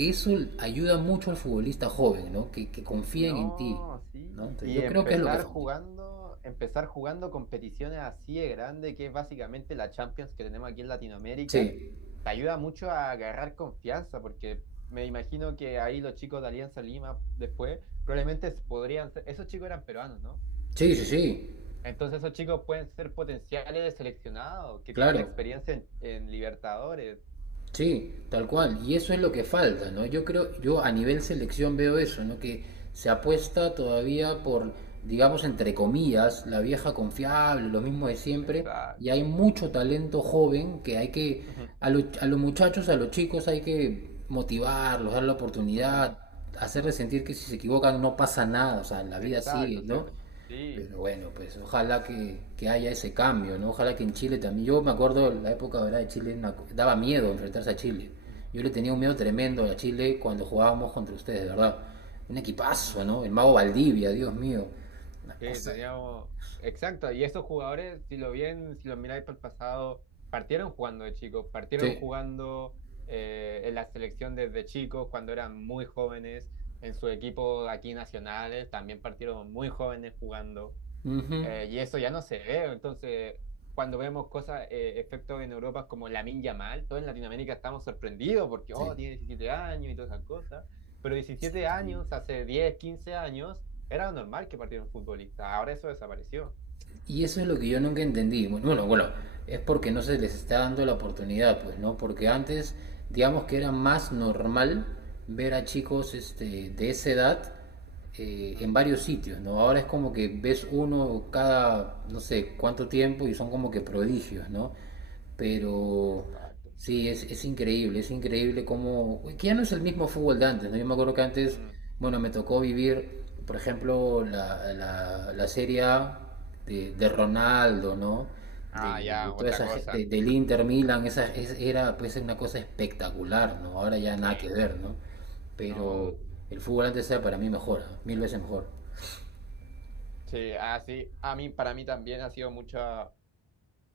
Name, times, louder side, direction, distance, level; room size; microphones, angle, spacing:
voice 1, 0.0-3.8 4.3-5.4 11.5-11.7 20.8-21.6 25.0-25.3 27.7-38.7 39.0-46.2 46.5-50.1 50.8-65.8 66.4-66.5 71.8-72.0 81.0-81.5 97.1-107.7 108.1-115.0 115.4-116.5 116.8-121.7 122.0-126.4 126.7-135.3 135.6-136.1 136.5-139.2, right 3 dB, 25° right, 0.4 m, -27 dB
voice 2, 3.1-11.7 12.3-14.6 14.9-17.8 18.1-20.4 21.8-27.2 38.4-39.0 41.5-41.7 45.8-46.1 46.6-46.9 49.2-50.1 50.5-50.9 58.3-58.4 58.9-59.1 62.7-63.0 65.4-66.3 66.6-70.0 70.3-72.7 73.1-76.4 76.8-80.7 81.4-83.3 83.8-90.6 91.0-93.6 93.9-96.5 108.4-108.7 116.3-116.5 121.5-121.7 128.7-130.0 134.2-134.5 135.6-136.1 140.3-143.1, right 10 dB, 75° right, 0.6 m, -35 dB
2.2 x 2.1 x 3.6 m
cardioid pair, 70°, 50 cm